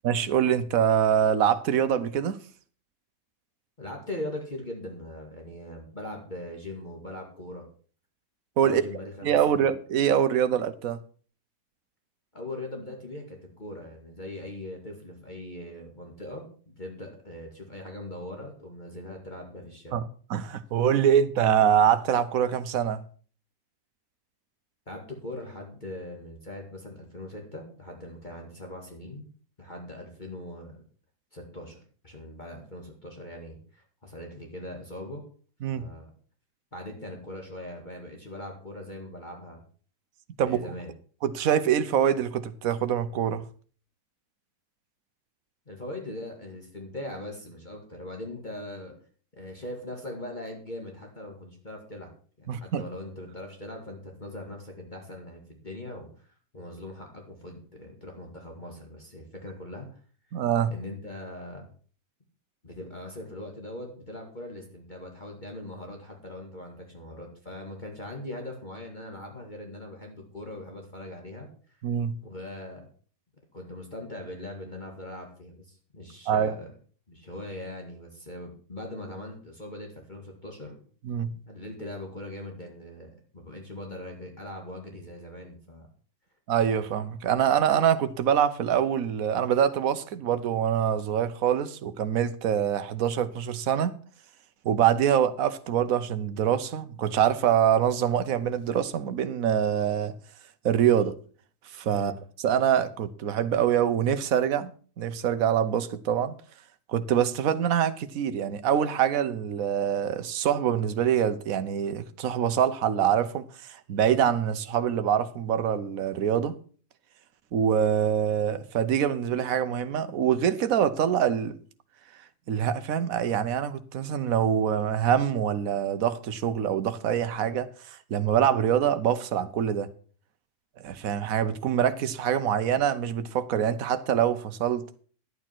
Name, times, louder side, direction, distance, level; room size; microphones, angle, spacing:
voice 1, 0.0-2.4 8.6-8.8 9.2-11.0 19.9-20.0 20.3-23.0 35.6-35.9 40.4-40.6 41.2-43.4 52.5-52.8 60.3-60.7 71.8-72.2 76.3-76.6 81.0-81.3 86.5-93.9 94.6-100.1 100.6-101.1 101.8-102.1 102.4-104.7 105.0-106.4 106.9-113.4 113.9-116.5 117.5-121.6 122.5-127.7 128.1-129.9 130.8-134.8, right 9 dB, 65° right, 1.2 m, -24 dB
voice 2, 3.8-7.7 8.6-9.7 12.3-20.0 24.9-29.3 29.6-30.8 31.3-35.2 35.7-36.1 36.7-39.6 40.4-40.9 45.7-48.9 49.3-52.1 52.4-56.1 56.5-60.0 60.7-61.7 62.6-71.8 72.2-72.8 73.5-76.7 77.1-80.8 81.5-85.9 101.9-102.2, left 1 dB, 30° left, 2.2 m, -40 dB
11.5 x 8.9 x 5.9 m
omnidirectional pair, 1.7 m